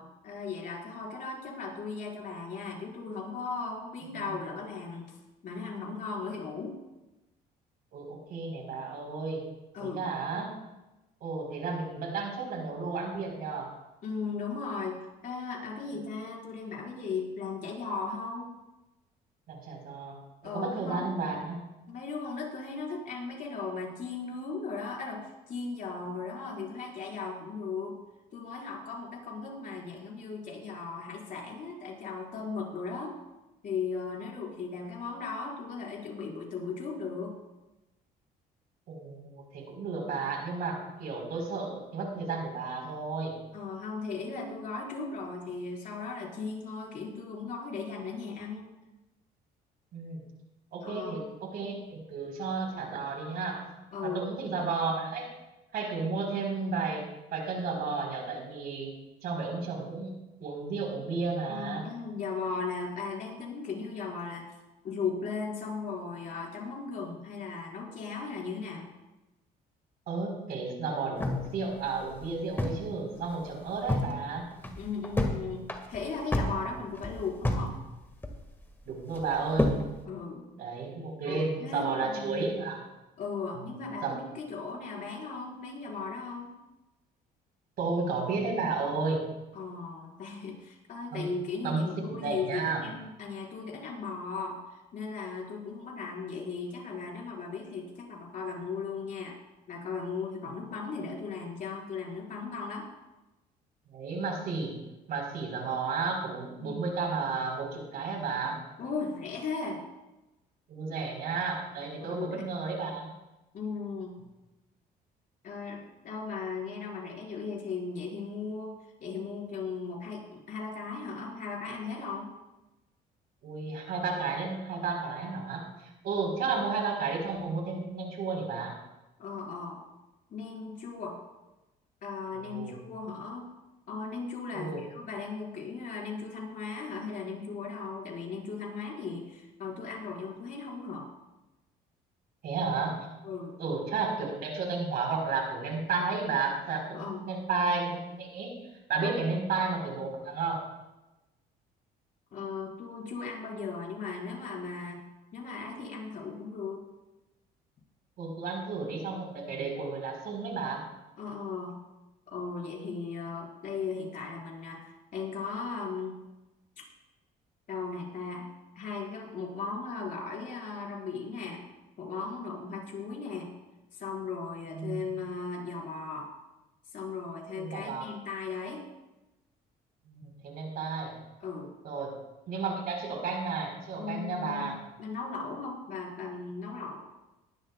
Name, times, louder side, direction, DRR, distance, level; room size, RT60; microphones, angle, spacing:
voice 1, 0.0-5.2 5.4-6.8 9.7-10.0 14.0-15.0 15.2-18.5 20.4-21.1 21.9-28.0 28.3-33.1 33.6-37.3 43.5-48.7 50.8-51.2 53.9-54.2 61.5-64.4 64.8-68.9 74.8-77.7 80.0-80.5 81.2-82.5 83.2-86.6 89.5-94.6 94.9-99.3 99.7-102.9 106.6-106.8 108.8-109.9 112.0-112.4 113.5-114.1 115.4-118.7 119.0-122.3 129.2-129.8 130.3-131.2 132.0-133.5 133.9-141.1 143.2-143.6 146.9-147.2 149.0-149.1 152.3-155.0 155.3-156.8 161.2-161.8 162.3-166.1 166.8-166.9 167.7-168.5 168.8-171.6 172.0-173.5 173.9-176.3 176.9-178.9 181.4-181.7 184.0-184.7 185.0-187.0, left 4 dB, 55° left, -2 dB, 4.6 m, -37 dB
voice 2, 7.9-9.4 9.8-10.6 11.2-13.7 19.5-20.2 20.5-21.7 38.9-43.4 49.9-50.2 50.7-53.6 54.0-55.3 55.7-58.9 59.2-61.8 70.1-74.5 78.9-79.7 80.6-82.9 83.6-83.7 84.0-84.2 87.8-89.2 91.1-91.3 91.6-92.8 103.9-104.8 105.1-108.6 110.7-113.1 123.4-128.8 132.3-132.8 134.5-134.8 142.4-143.1 143.6-150.7 158.2-160.8 174.7-175.1 177.6-178.0 180.1-181.1 181.8-182.1 182.5-184.8, right 4 dB, 65° right, 1 dB, 3.9 m, -33 dB
sound 1, 71.2-72.9 73.2-73.3 73.6-74.1 74.5-75.4 75.7-77.7 78.0-78.7 79.1-79.9, left 1 dB, 10° left, 1.7 m, -29 dB
20.0 x 12.0 x 2.3 m, 1.0 s
cardioid pair, 110°, 17 cm